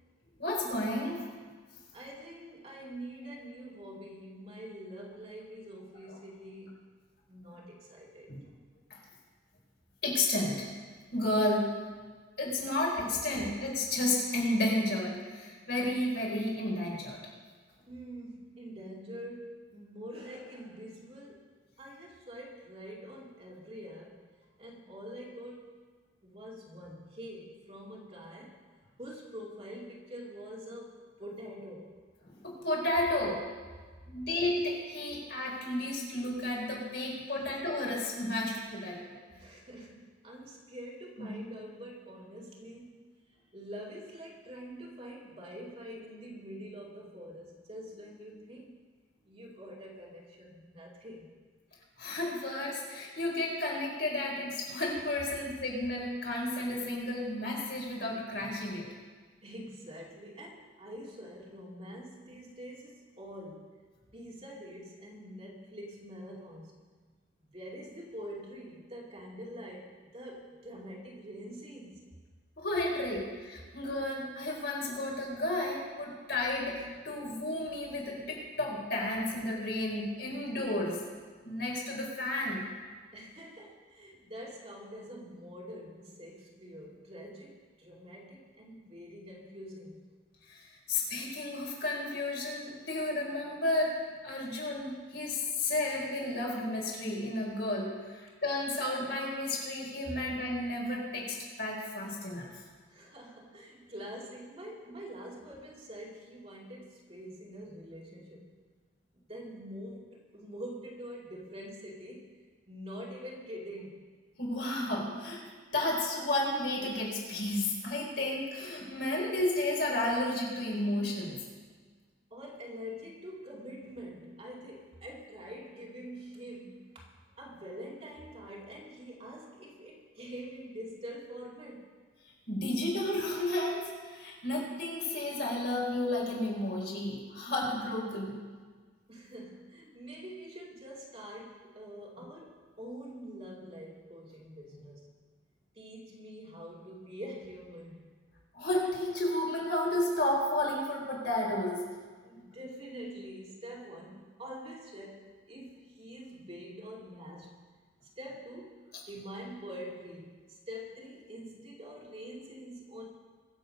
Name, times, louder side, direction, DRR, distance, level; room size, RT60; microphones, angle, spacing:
voice 1, 0.4-1.2 8.3-8.4 8.9-9.0 10.0-10.7 11.1-11.7 12.4-17.2 32.4-33.4 34.1-39.0 41.2-41.3 52.0-58.9 72.6-81.0 81.4-82.6 90.5-90.6 90.9-94.0 94.2-97.9 98.4-102.5 114.4-115.4 115.7-121.4 132.5-138.3 148.5-151.8, left 1 dB, 60° left, -2 dB, 4.2 m, -32 dB
voice 2, 1.9-6.8 7.3-8.3 17.9-21.4 21.8-24.2 24.6-25.7 26.2-28.6 29.0-32.0 39.3-43.1 43.5-48.7 49.3-51.3 59.4-63.7 64.1-66.8 67.5-72.0 83.1-90.0 100.1-100.2 102.9-108.5 109.1-112.3 112.7-114.0 122.3-131.9 139.1-145.1 145.7-148.1 152.2-157.6 158.2-158.8 159.1-163.0, equal, 30° right, -2 dB, 2.3 m, -45 dB
23.0 x 7.7 x 5.4 m, 1.5 s
head